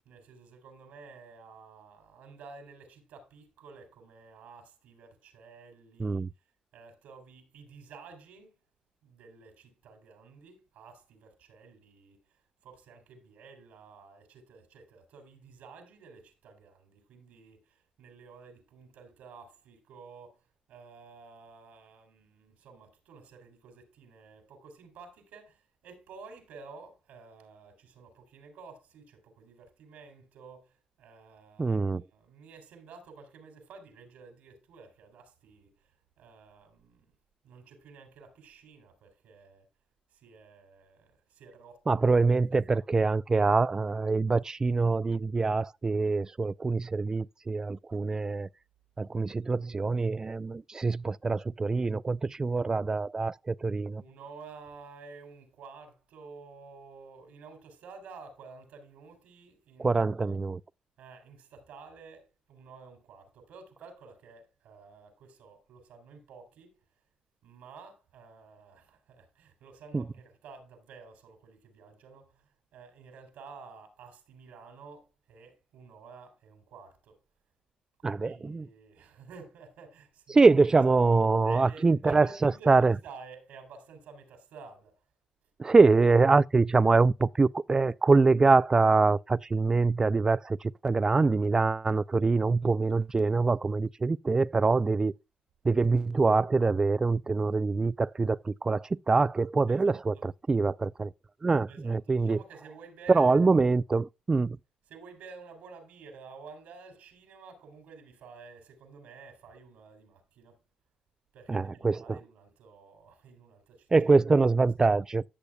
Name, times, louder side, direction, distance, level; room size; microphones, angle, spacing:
voice 1, 0.0-6.2 6.7-8.6 9.0-37.0 37.4-39.7 40.1-42.0 42.5-42.8 54.0-60.3 61.0-66.8 67.4-77.2 78.0-80.6 81.4-84.9 99.7-100.3 101.7-103.4 104.9-110.6 111.3-113.9 114.8-115.0, right 4 dB, 85° right, 3.2 m, -51 dB
voice 2, 6.0-6.3 31.6-32.0 41.9-48.5 49.0-54.0 59.8-60.6 69.9-70.0 78.0-78.7 80.3-83.0 85.6-95.1 95.6-101.1 101.4-102.4 103.1-104.6 111.5-112.2 113.9-115.2, right 3 dB, 25° right, 0.4 m, -24 dB
13.5 x 6.8 x 2.3 m
cardioid pair, 75°, 2 cm